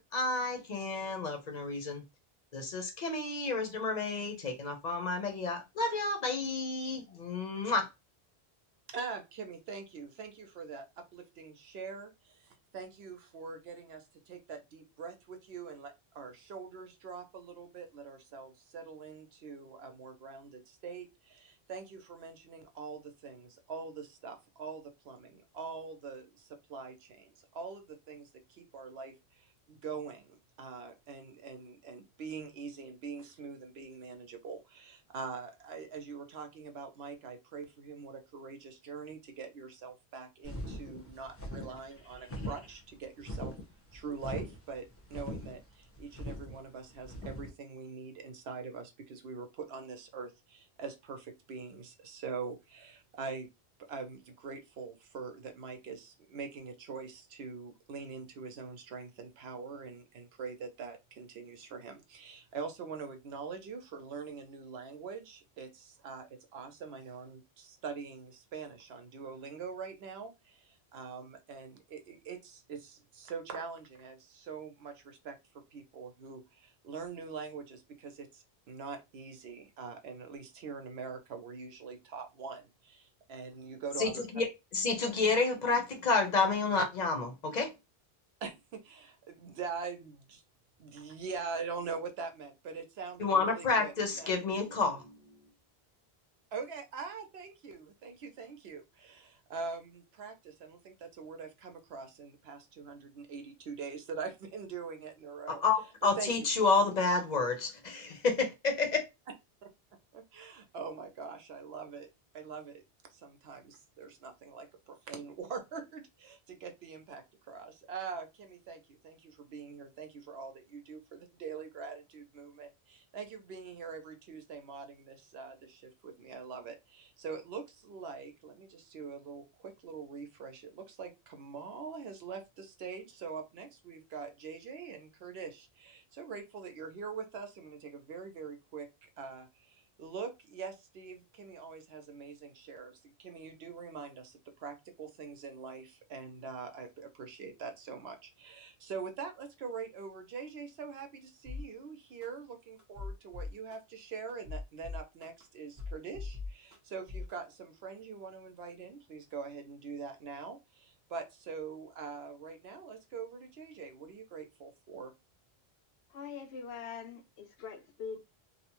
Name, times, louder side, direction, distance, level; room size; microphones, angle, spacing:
voice 1, 0.0-2.0 2.5-7.9 84.0-84.5 84.7-87.7 93.2-95.4 105.5-109.0, left 4 dB, 50° left, 0.7 m, -30 dB
voice 2, 8.9-43.6 43.9-44.8 45.1-53.5 53.8-84.3 88.4-90.4 90.8-93.9 94.2-94.4 96.5-105.6 106.2-106.3 109.6-109.7 110.1-112.1 112.3-112.8 113.1-165.1, right 5 dB, 80° right, 0.9 m, -44 dB
sound 1, 40.4-47.5, left 1 dB, 15° left, 0.7 m, -42 dB
sound 2, 151.5-151.6 152.2-152.3 152.8-153.8 154.3-155.4 155.8-156.8 157.1-157.3, left 4 dB, 20° right, 0.5 m, -40 dB
voice 3, 166.1-168.2, left 6 dB, 85° left, 0.9 m, -43 dB
2.7 x 2.0 x 2.9 m
omnidirectional pair, 1.1 m